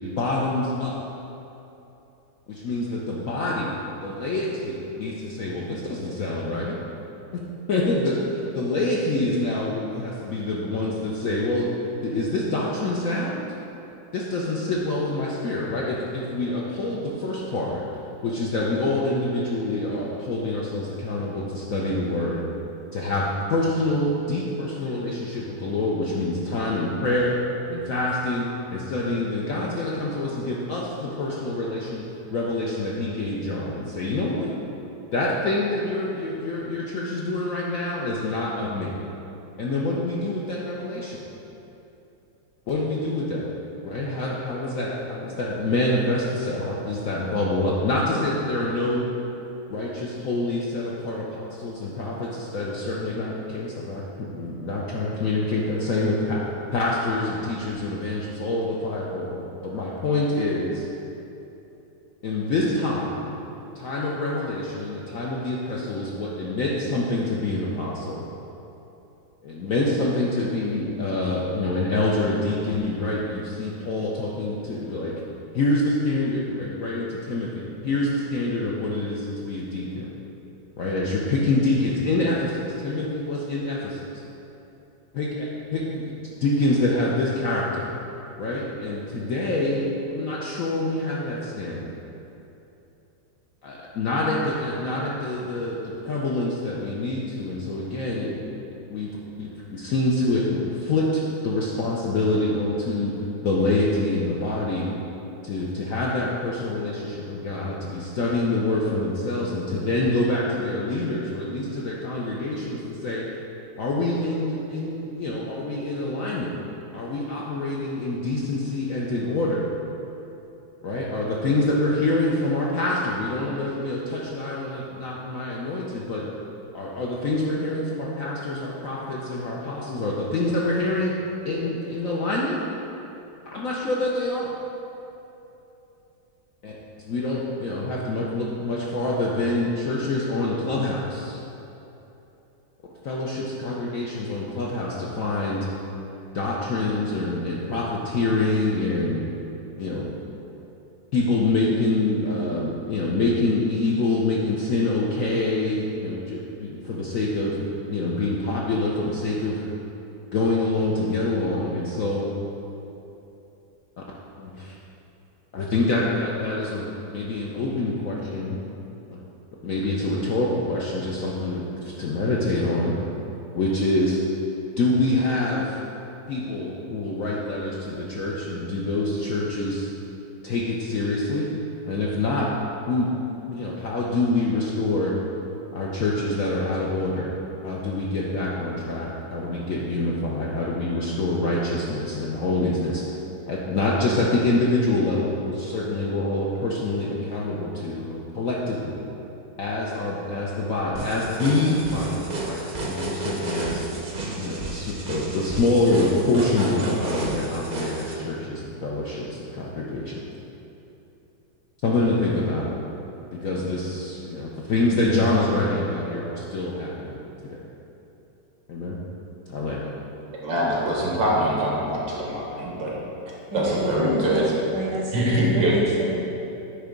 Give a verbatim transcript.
bottoms up, which means that the body, the laity, needs to say, well, this doesn't sound right. the, the laity is now has to be the ones that say, well, is this doctrine sound? This doesn't sit well with my spirit, right? If, if we uphold the first part, which is that we all individually are holding ourselves accountable to study the Word, to have personal, deep personal relationship with the Lord, which means time and prayer and fasting and studying, then God's going to come to us and give us the personal relation, revelation that He gave John and say, you know what? That thing that your, your, your church is doing right now is not of me. And then what do we do with that revelation? What do we do with that? Right? How, how does that how does that manifest itself? How does that bubble up? Not to say that there are no righteous, holy, set-apart apostles and prophets. That is certainly not the case. I'm not, not trying to communicate that same with pastors and teachers and evangelists all over the Bible. But my point is, in this time, time of revelation, the time of the epistle is what it meant something to be an apostle. It meant something to be uh, you know, an elder, a deacon. Right, you see Paul talking to, like, here's the standard, right, writing to Timothy. Here's the standard of what it is to be a deacon, right? As you're picking deacons in Ephesus, Timothy was in Ephesus. Pick, pick deacons that have this character, right? And today, I'm not sure we have that standard. Uh, not at the not at the, the, the prevalence that we need to, and so again, we've, we've seen to it. Flipped the responsibility to the laity and the body to, to have that personal relationship with God, to be studying the Word for themselves, and to then go back to their leaders, or at least to their congregations, and say, are we in, in you know, are we in alignment? Are we operating in decency and in order? Right? Are the things that we're hearing from our pastor, we don't want to you know, touch an island, not my anointed, but are the things we're hearing from our pastors, our prophets, and our apostles, are the things that we're hearing in, in alignment? I'm not sure that they are. And we don't you know, have to look much farther than churches on Clubhouse, or fellowships, congregations on Clubhouse to find doctrines and, and profiteering and, you know, people making, uh, you know, making evil, making sin okay, for the sake of, you know, being popular, for the sake of going along to get along. And so uh, I think that, that, that is a, maybe an open question, maybe it's a rhetorical question, just something to meditate on, which is, do we have people who will write letters to the church, and do those churches take it seriously? And if not, who, you know, how do we restore our churches that are out of order? How do we get back on track? How do we get unified? How do we restore righteousness and holiness? At, not just at the individual level, which certainly we're all personally accountable to, but collectively, as our, as the body, as the body, the, the smaller portions of the body that operate as churches and fellowships and congregations. Something to think about, because this things that John is writing about here are still happening today. Amen? I'll let you. Amen. Listen, I'm not much of mine, but that's very good.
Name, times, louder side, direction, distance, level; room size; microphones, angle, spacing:
voice 1, 0.2-0.9 2.5-3.7 4.0-6.8 7.3-7.4 7.7-11.7 12.0-13.5 14.1-17.8 18.2-22.4 22.9-27.4 27.7-32.0 32.3-34.5 35.1-38.9 39.6-41.2 42.7-43.5 43.8-49.0 49.7-56.4 56.7-60.9 62.2-63.4 63.7-68.3 69.4-75.1 75.5-80.1 80.8-84.0 85.1-86.1 86.4-87.9 88.4-91.9 93.6-95.8 96.0-98.5 98.9-99.1 99.4-103.1 103.4-104.9 105.4-113.3 113.8-116.5 116.9-119.7 120.8-126.2 126.7-132.6 133.5-134.6 136.6-136.7 137.1-141.4 143.0-145.7 146.3-149.2 149.8-150.2 151.1-159.6 160.3-162.3 164.4-164.7 165.5-166.9 167.1-168.6 169.1-169.2 169.6-173.0 173.5-174.2 174.8-175.8 176.3-179.9 180.4-182.5 182.9-183.1 183.5-185.1 185.7-187.3 187.6-193.0 193.5-199.0 199.6-203.8 204.4-210.2 211.8-212.7 213.4-217.2 217.5-217.6 218.7-219.0 219.5-219.8, left 2 dB, 65° left, 0.9 m, -26 dB
sound 1, 200.9-208.2, right 2 dB, 90° right, 0.4 m, -32 dB
voice 2, 220.4-222.9 223.5-224.5 225.1-225.7, equal, 70° right, 2.0 m, -23 dB
voice 3, 223.5-226.1, equal, 20° right, 1.0 m, -29 dB
9.7 x 3.4 x 5.1 m
omnidirectional pair, 2.0 m